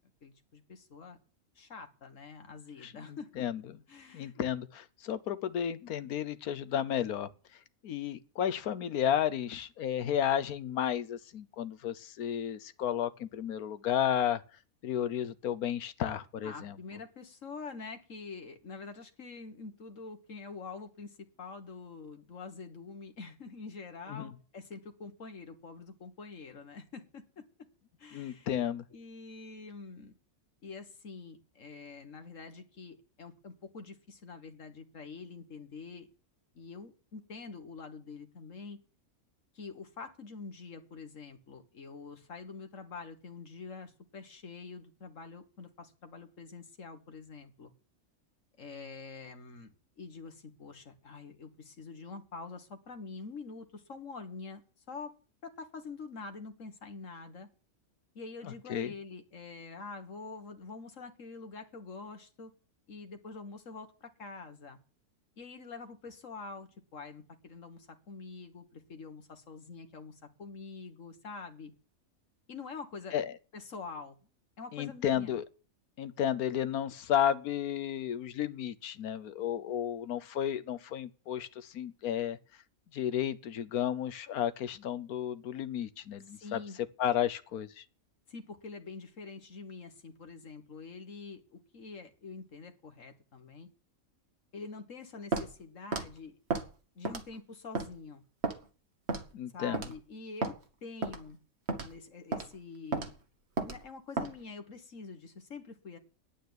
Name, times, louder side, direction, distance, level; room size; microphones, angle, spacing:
voice 1, 0.2-1.2 1.6-3.5 3.9-4.3 16.4-27.4 28.0-28.5 28.9-30.1 30.6-36.1 36.6-38.8 39.5-47.7 48.6-54.6 54.9-55.1 55.4-57.5 58.2-62.5 62.9-64.8 65.4-71.7 72.5-73.2 73.5-74.2 74.6-75.4 86.2-86.8 88.3-93.7 94.5-96.4 97.0-98.2 99.5-101.4 101.8-103.2 103.6-106.0, left 4 dB, 60° left, 1.8 m, -46 dB
voice 2, 2.8-3.6 4.1-7.3 7.8-14.4 14.8-16.7 24.1-24.3 28.1-28.8 58.7-58.9 73.1-73.2 74.7-75.4 76.0-82.4 82.9-86.6 87.0-87.8 99.3-99.9, left 9 dB, 85° left, 1.4 m, -32 dB
Walk footsteps, 95.3-95.5 95.9-96.1 96.5-96.7 97.1-97.4 97.8-97.9 98.4-98.6 99.1-99.3 99.7-99.9 100.4-100.6 101.0-101.2 101.7-101.9 102.3-102.5 102.9-103.1 103.6-103.8 104.2-104.3, right 3 dB, 50° right, 1.6 m, -32 dB
9.4 x 8.6 x 9.5 m
omnidirectional pair, 1.5 m